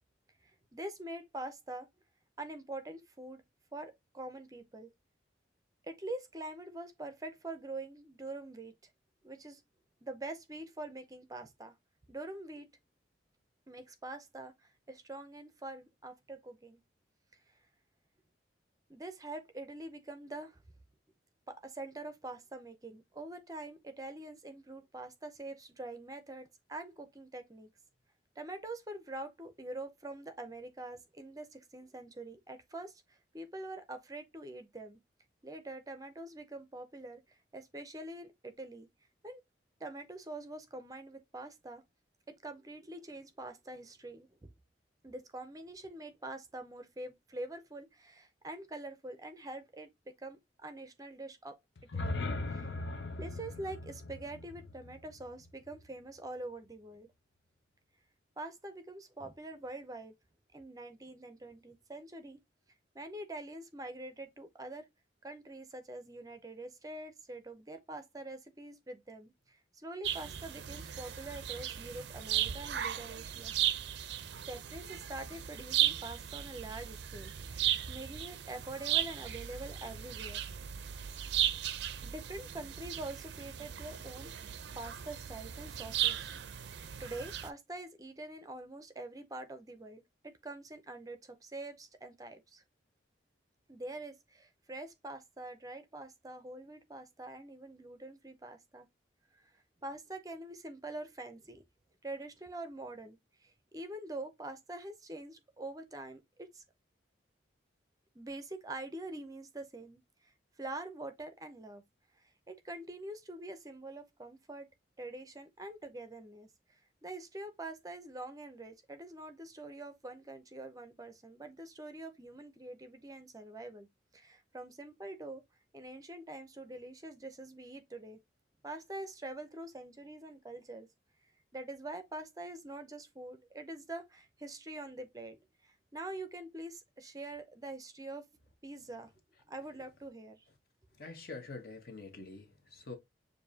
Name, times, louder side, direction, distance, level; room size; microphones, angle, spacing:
voice 1, 0.4-1.9 2.4-3.4 3.7-4.9 5.9-8.7 9.2-9.6 10.0-11.7 12.1-12.7 13.7-16.8 18.9-20.6 21.5-27.7 28.4-35.0 35.4-38.9 39.2-39.4 39.8-41.8 42.4-44.3 45.0-51.5 51.9-52.2 52.5-52.8 53.1-57.1 58.4-60.1 60.5-62.4 62.9-64.9 65.2-73.6 74.5-80.4 82.0-84.4 84.8-86.3 87.0-92.6 93.7-98.9 99.4-101.6 102.0-106.6 108.1-110.3 110.6-111.8 112.2-114.7 115.0-123.9 124.1-125.4 125.7-128.2 128.6-130.9 131.5-138.2 138.6-139.1 139.5-140.5, right 2 dB, 20° right, 0.5 m, -45 dB
sound 1, 51.8-55.8, left 2 dB, 75° left, 0.7 m, -39 dB
sound 2, 70.0-87.5, right 11 dB, 70° right, 0.5 m, -36 dB
voice 2, 140.9-143.0, left 3 dB, 55° left, 1.0 m, -46 dB
6.8 x 2.6 x 2.7 m
head